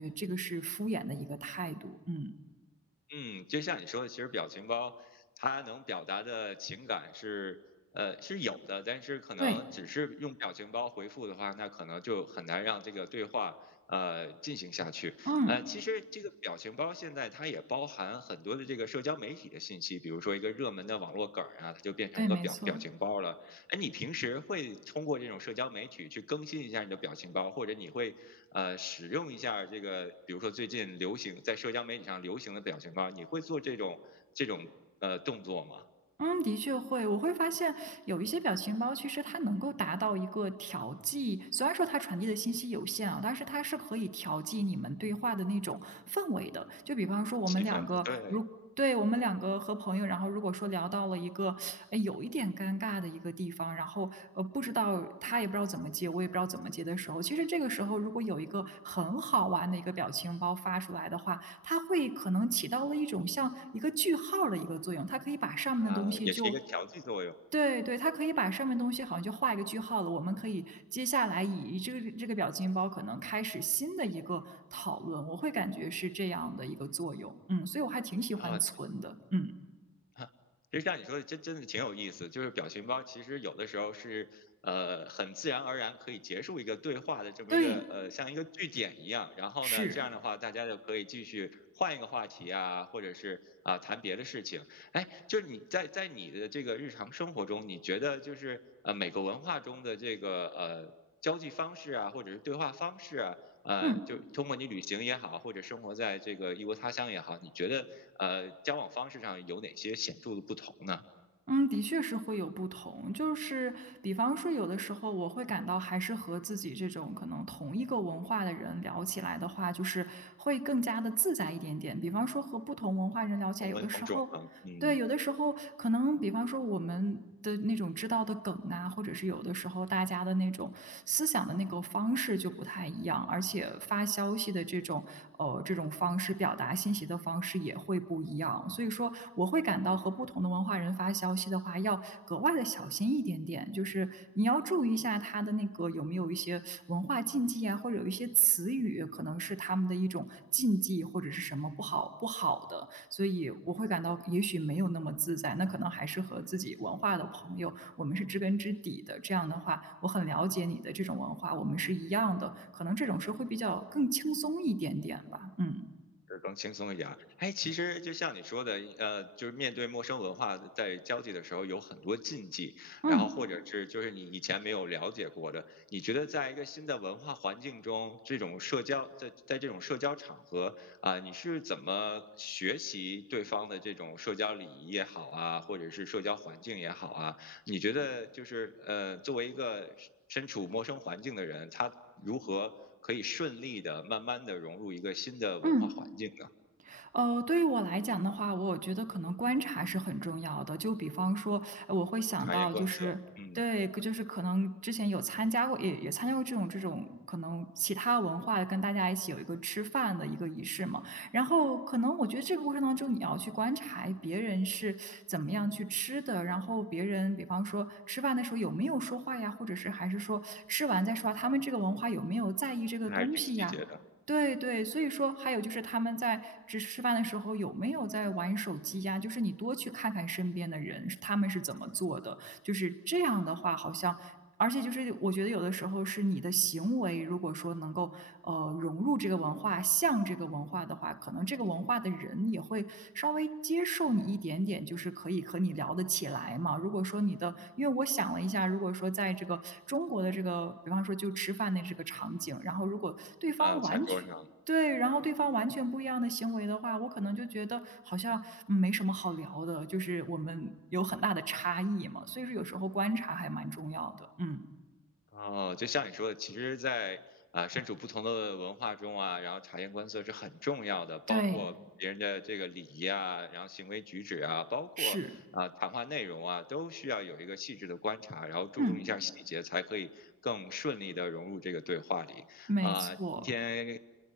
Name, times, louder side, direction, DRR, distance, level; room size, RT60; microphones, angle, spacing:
voice 1, 0.0-2.3 9.4-9.6 15.3-15.5 22.2-22.8 36.2-48.4 48.8-66.5 67.5-79.5 87.5-87.8 89.6-90.0 103.8-104.0 111.5-124.3 124.8-165.9 173.0-173.2 195.6-195.9 196.8-203.2 203.5-223.8 224.3-234.3 234.6-254.2 254.7-264.7 271.3-271.6 275.0-275.3 278.8-279.0 282.7-283.4, right 3 dB, 35° right, 11 dB, 1.5 m, -33 dB
voice 2, 3.1-7.5 7.9-13.5 13.9-34.0 34.4-34.7 35.0-35.8 47.5-48.4 65.8-67.3 78.4-78.6 80.2-80.3 80.7-91.5 91.7-93.4 93.6-98.6 98.8-100.9 101.2-103.4 103.6-111.0 123.6-124.9 166.3-191.9 192.2-192.7 193.0-195.7 196.2-196.5 202.4-203.6 223.0-223.3 223.7-224.0 253.6-254.4 265.3-267.2 267.5-271.7 272.0-275.2 275.5-284.0, left 4 dB, 40° left, 15 dB, 0.9 m, -37 dB
29.5 x 20.5 x 9.8 m, 1.2 s
head